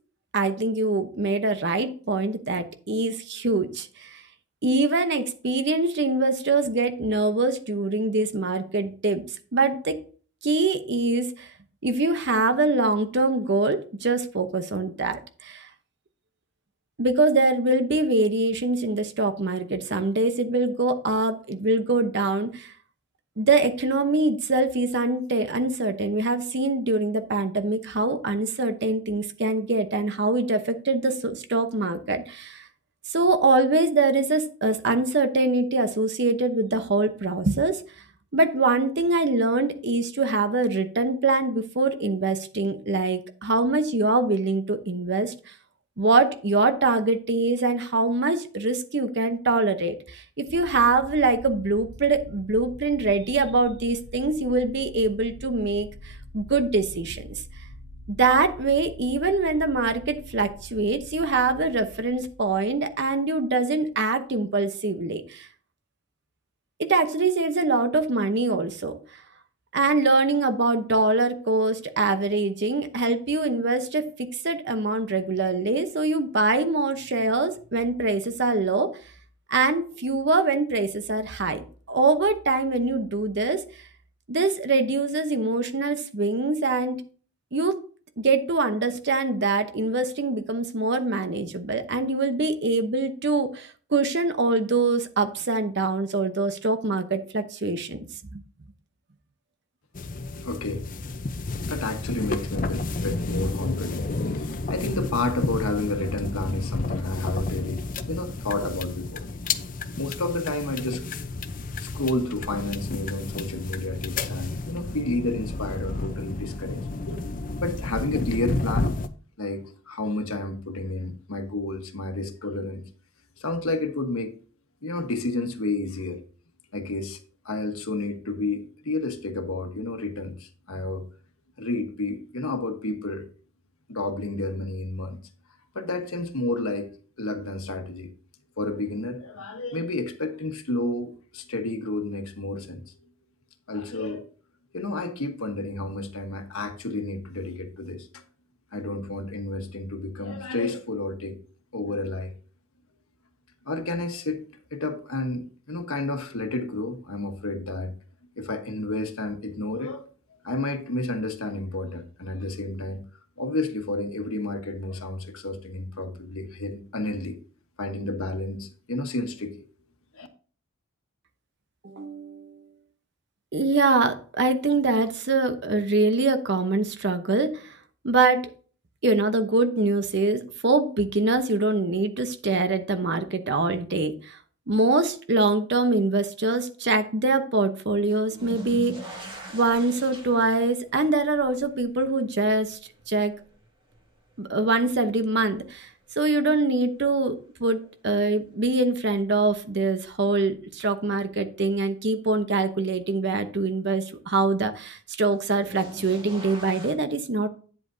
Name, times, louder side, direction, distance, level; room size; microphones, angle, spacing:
voice 1, 0.3-4.2 4.6-9.2 9.5-10.0 10.4-11.5 11.8-15.7 17.0-22.7 23.4-32.6 33.1-37.8 38.3-45.3 46.0-57.3 58.2-65.5 66.8-69.0 69.7-78.9 79.5-83.6 84.3-87.0 87.5-87.8 88.2-98.0 98.3-98.4 171.8-172.5 173.5-177.7 178.0-178.5 179.0-184.4 184.7-189.2 189.5-192.8 193.1-193.3 194.4-195.9 196.2-207.5, right 3 dB, 55° right, 0.9 m, -24 dB
sound 1, 50.5-63.5, left 1 dB, 70° right, 3.7 m, -45 dB
sound 2, 99.9-119.1, left 3 dB, 40° left, 0.6 m, -31 dB
voice 2, 100.4-100.8 101.7-107.8 108.1-109.2 110.0-111.0 111.8-117.3 117.6-118.9 119.4-122.8 123.4-124.3 124.8-126.2 126.7-127.2 127.4-131.0 131.6-133.3 133.9-135.2 135.7-136.9 137.2-138.1 138.6-143.0 143.7-144.2 144.7-148.2 148.7-151.4 151.7-152.3 153.6-154.4 154.7-157.9 158.4-160.1 160.4-163.0 163.4-167.3 167.8-169.5 170.1-170.3, left 2 dB, 80° left, 1.3 m, -30 dB
sound 3, 188.1-195.1 195.5-196.2 197.8-197.9 199.5-199.6 205.3-206.9, right 1 dB, 25° right, 1.9 m, -42 dB
9.5 x 7.8 x 2.7 m
head